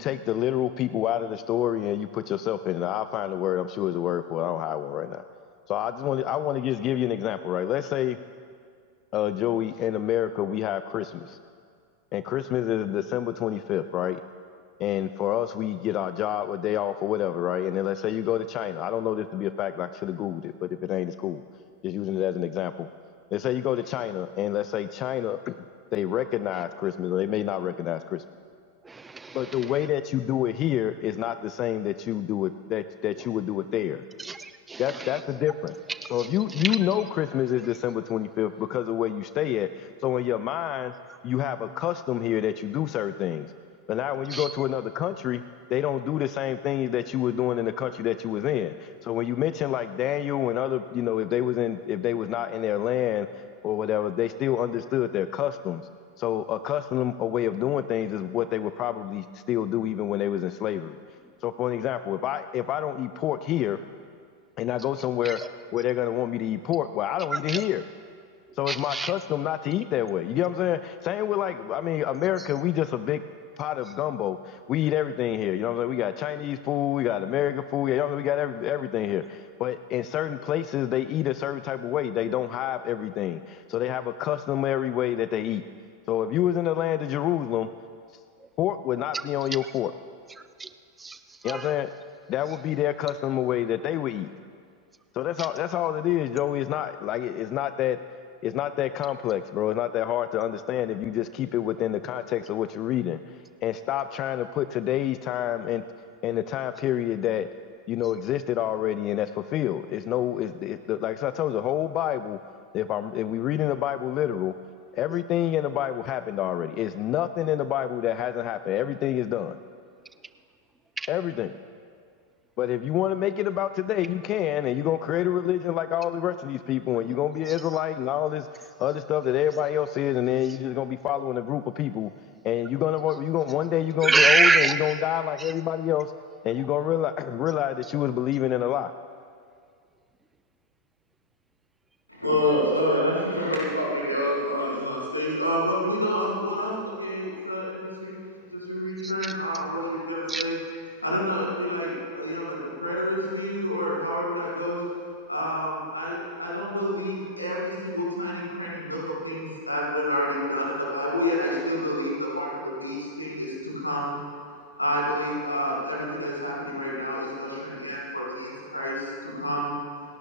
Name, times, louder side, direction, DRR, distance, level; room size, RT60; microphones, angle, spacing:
voice 1, 0.0-5.2 5.7-8.2 9.1-11.4 12.1-14.2 14.8-21.4 21.8-22.9 23.3-25.6 25.9-28.2 29.3-34.0 34.8-35.7 36.1-40.9 41.2-43.5 43.9-45.4 45.7-55.8 56.2-61.0 61.4-63.8 64.6-67.8 68.5-73.2 73.6-85.6 86.1-87.7 88.6-89.9 91.4-91.9 92.3-94.3 95.1-98.0 98.4-105.8 106.2-107.5 107.9-112.4 112.7-114.5 114.9-119.6 121.1-121.5 122.6-132.1 132.4-136.1 136.4-138.9, left 12 dB, 35° left, 13 dB, 0.4 m, -27 dB
voice 2, 28.8-29.4 34.2-35.1 36.6-36.8 44.3-44.5 65.3-65.4 67.3-67.6 68.7-69.1 90.6-90.7 91.0-91.2 91.4-91.7 121.0-121.1 134.0-134.8 150.3-150.4, right 3 dB, 10° right, 11 dB, 0.6 m, -24 dB
voice 3, 142.1-148.1 148.5-154.8 155.3-164.2 164.8-169.7, left 1 dB, 85° left, -3 dB, 4.9 m, -28 dB
29.5 x 17.5 x 2.3 m, 2.1 s
figure-of-eight pair, 90°, 0 cm